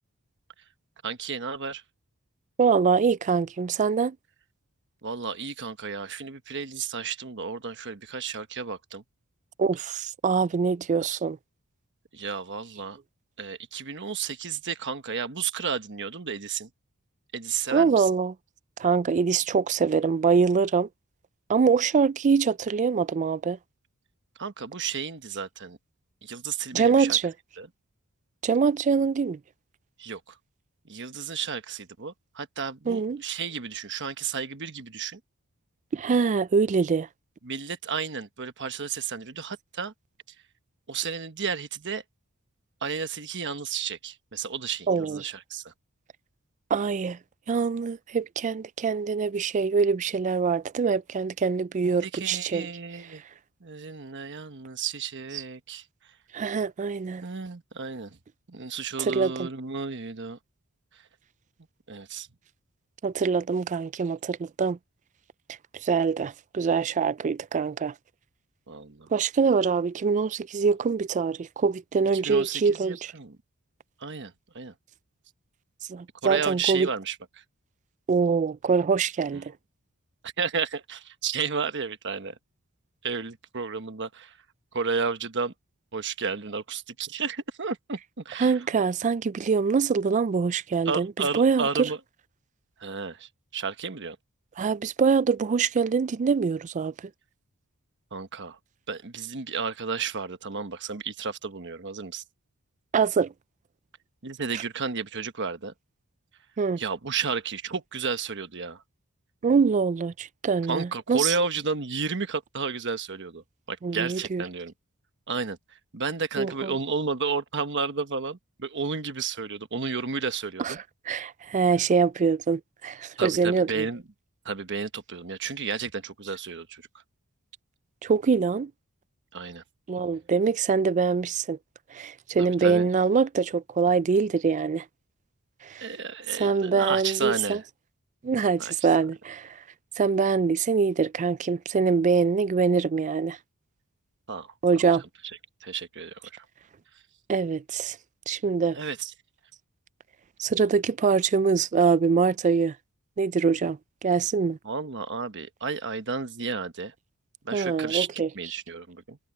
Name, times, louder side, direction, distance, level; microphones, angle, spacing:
voice 1, 1.0-1.8 5.0-9.0 12.1-13.0 13.4-16.7 17.3-18.1 24.4-25.8 26.2-27.2 27.6-27.7 30.0-30.4 30.9-35.2 37.4-39.9 40.9-42.0 42.8-45.7 51.8-53.2 53.6-55.8 57.2-58.2 58.5-60.4 60.9-61.0 61.9-62.3 68.7-69.1 72.2-73.4 74.0-74.7 76.2-77.4 79.3-79.4 80.2-82.4 83.0-84.4 84.7-85.5 85.9-88.6 90.8-92.0 92.8-94.2 98.1-98.6 98.9-102.2 104.2-105.7 106.8-108.8 110.7-114.7 115.3-120.8 123.2-124.0 124.4-126.8 129.3-129.6 132.4-132.9 135.8-137.6 138.6-138.9 144.3-144.5 145.6-146.4 148.7-149.1 154.6-156.9 157.4-158.1 158.3-159.2, right 5 dB, 55° right, 1.2 m, -32 dB
voice 2, 2.6-4.2 9.6-11.4 17.7-18.3 18.8-20.9 21.5-23.6 26.7-27.3 28.4-29.4 32.9-33.2 35.9-37.1 44.9-45.2 46.7-47.2 47.5-52.7 55.3-55.4 56.3-57.2 59.0-59.5 63.0-64.8 65.8-67.9 69.1-73.1 75.9-76.9 78.1-79.5 88.4-91.1 91.3-91.9 94.6-96.9 102.9-103.3 106.6-106.8 109.4-111.3 113.8-114.4 116.4-116.7 120.6-120.7 121.1-123.9 128.0-128.7 129.9-131.6 131.9-134.9 135.6-135.9 136.4-137.6 138.2-139.6 140.0-143.4 144.6-145.0 147.3-148.0 148.3-148.8 150.4-152.8 153.2-154.6 157.5-158.3, right 5 dB, 35° right, 0.3 m, -24 dB
head